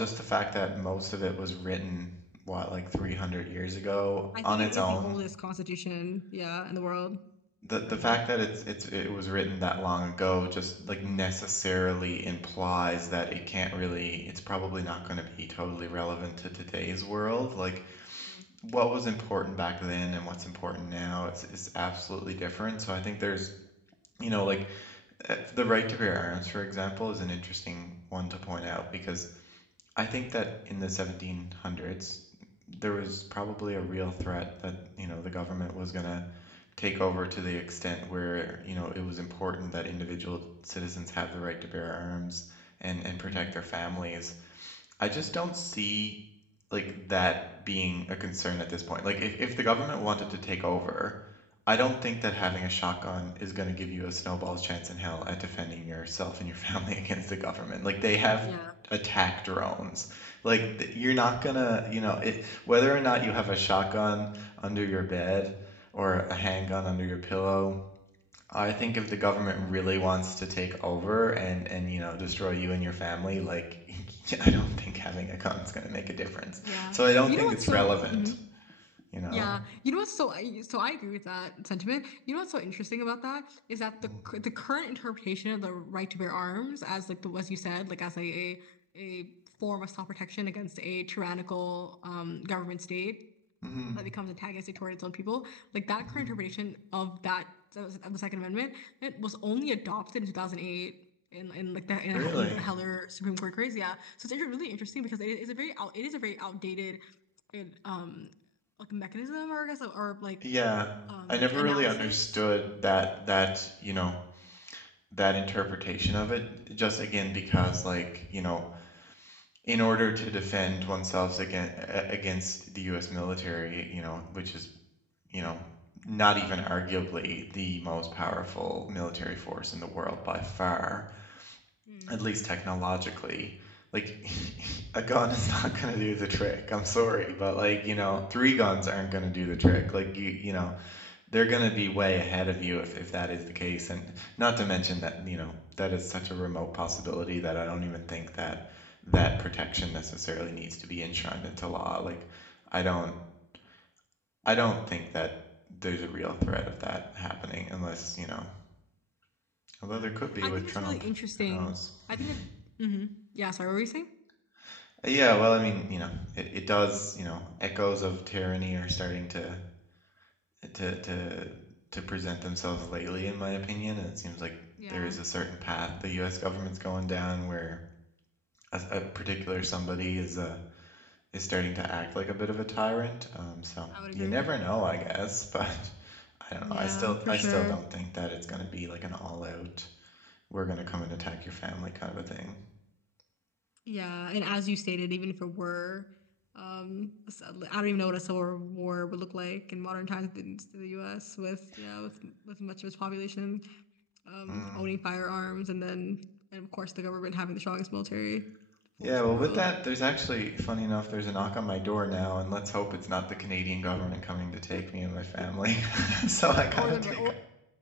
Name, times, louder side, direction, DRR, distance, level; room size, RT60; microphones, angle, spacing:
voice 1, 0.0-2.1 2.5-5.1 7.7-23.5 24.2-29.6 30.0-32.2 32.7-46.1 46.7-47.3 47.6-51.1 51.7-58.5 58.9-67.8 68.5-78.3 79.1-79.5 93.6-94.0 96.1-96.3 102.1-102.6 110.4-111.0 111.3-124.7 125.3-125.7 126.0-131.6 132.1-153.1 153.7-153.8 154.4-155.3 155.7-158.5 159.8-161.1 161.5-161.9 162.1-162.4 164.6-169.6 170.6-171.6 171.9-174.5 174.9-177.8 178.7-192.6 201.7-201.9 204.5-204.8 209.0-217.3, equal, 5° left, 3 dB, 2.0 m, -32 dB
voice 2, 4.3-7.2 7.9-8.2 11.0-11.3 18.3-18.4 43.3-43.5 58.5-58.7 76.6-78.3 79.3-89.3 89.6-93.2 93.9-97.4 97.7-100.9 101.3-107.1 107.5-108.3 108.8-110.4 111.1-112.2 131.9-132.2 159.9-160.1 160.4-161.7 162.1-162.4 162.8-164.1 174.8-175.2 183.9-184.4 186.6-187.8 193.9-196.0 196.5-203.8 204.3-206.2 206.5-208.4 209.0-209.7 214.7-214.8 216.7-217.3, left 7 dB, 35° left, 17 dB, 0.5 m, -35 dB
18.0 x 11.0 x 2.8 m, 0.83 s
cardioid pair, 90°, 49 cm